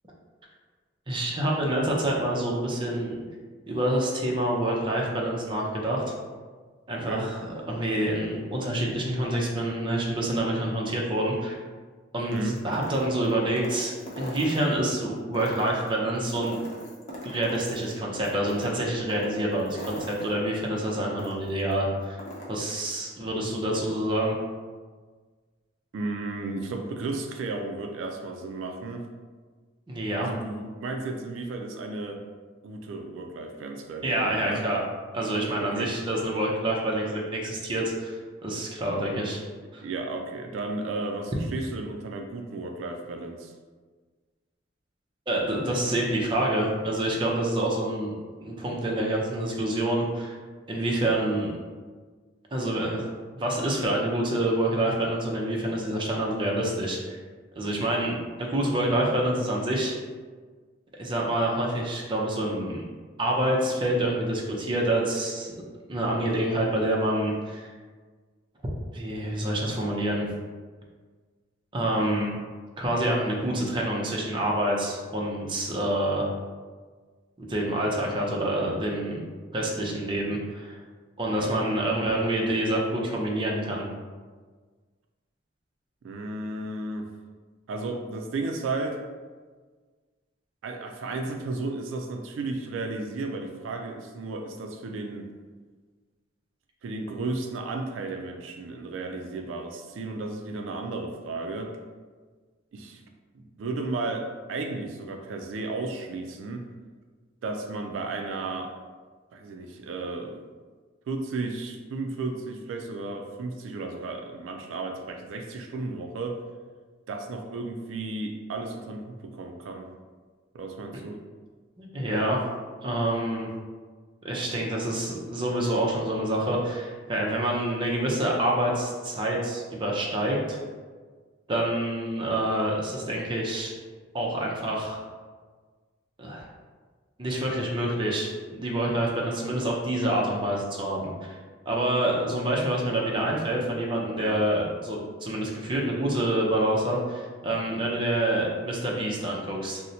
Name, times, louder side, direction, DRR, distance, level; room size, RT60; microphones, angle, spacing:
voice 1, 1.1-3.2 3.7-6.1 6.9-11.6 12.1-16.6 17.2-22.2 22.5-24.4 29.9-30.3 34.0-34.8 35.1-39.4 39.7-39.8 45.3-50.4 50.7-51.5 52.5-53.1 53.4-57.2 57.6-59.9 61.0-62.8 63.2-65.6 65.9-67.7 68.9-70.3 71.7-72.3 72.8-76.3 77.4-79.2 79.5-80.8 81.2-83.8 121.8-122.4 122.8-123.5 124.2-130.6 131.5-133.7 134.1-135.0 136.2-136.5 137.2-141.4 141.7-149.8, right 1 dB, 25° right, -2 dB, 0.5 m, -27 dB
sound 1, 12.3-14.9 15.3-17.9 18.2-21.7 22.0-22.5, equal, 35° left, 0.6 m, -40 dB
voice 2, 25.9-29.1 30.2-32.2 32.6-34.6 35.6-35.9 39.8-43.5 81.3-81.7 86.0-87.1 87.7-89.0 90.6-95.3 96.8-101.8 102.7-103.0 103.3-106.7 107.4-108.7 109.3-110.4 111.1-116.4 117.1-119.9 120.5-121.2 144.2-144.4, right 3 dB, 80° right, 3 dB, 0.3 m, -34 dB
4.1 x 2.0 x 2.6 m, 1.5 s
head